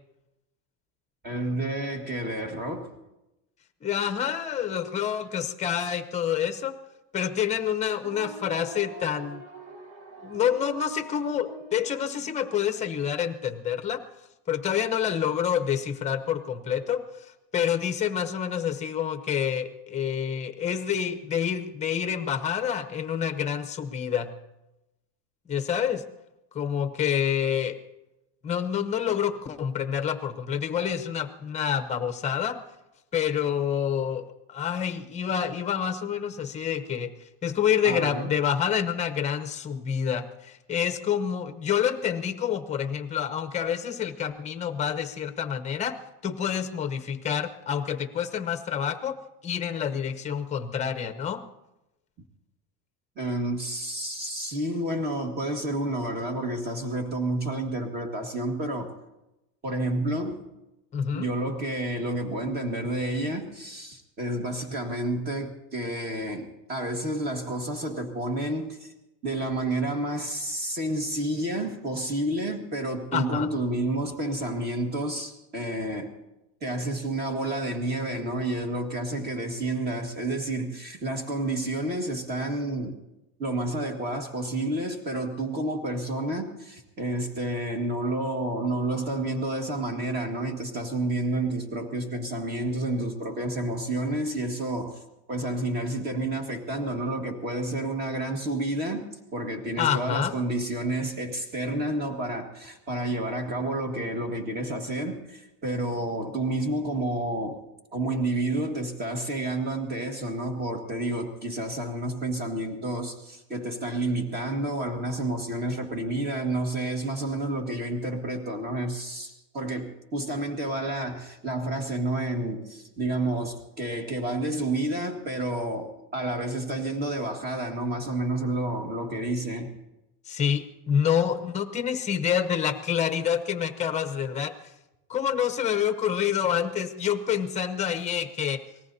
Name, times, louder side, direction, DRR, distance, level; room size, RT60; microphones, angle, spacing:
voice 1, 1.2-2.9 37.8-38.3 53.2-58.9 59.6-60.5 61.1-68.9 69.2-76.1 76.6-82.9 83.4-95.0 95.3-107.6 107.9-129.8, right 1 dB, 25° right, 5 dB, 1.8 m, -30 dB
voice 2, 3.8-6.7 7.1-9.4 10.2-14.0 14.5-17.3 17.5-24.3 25.5-26.0 26.5-27.8 28.4-32.6 33.1-37.1 37.4-46.0 46.2-49.2 49.4-51.4 60.9-61.3 73.1-73.5 99.8-100.3 130.3-134.5 135.1-138.6, left 8 dB, 20° left, 8 dB, 0.8 m, -27 dB
sound 1, 7.9-12.3, right 2 dB, 90° right, 4.9 m, -43 dB
26.0 x 19.0 x 2.7 m, 0.94 s
cardioid pair, 175°, 37 cm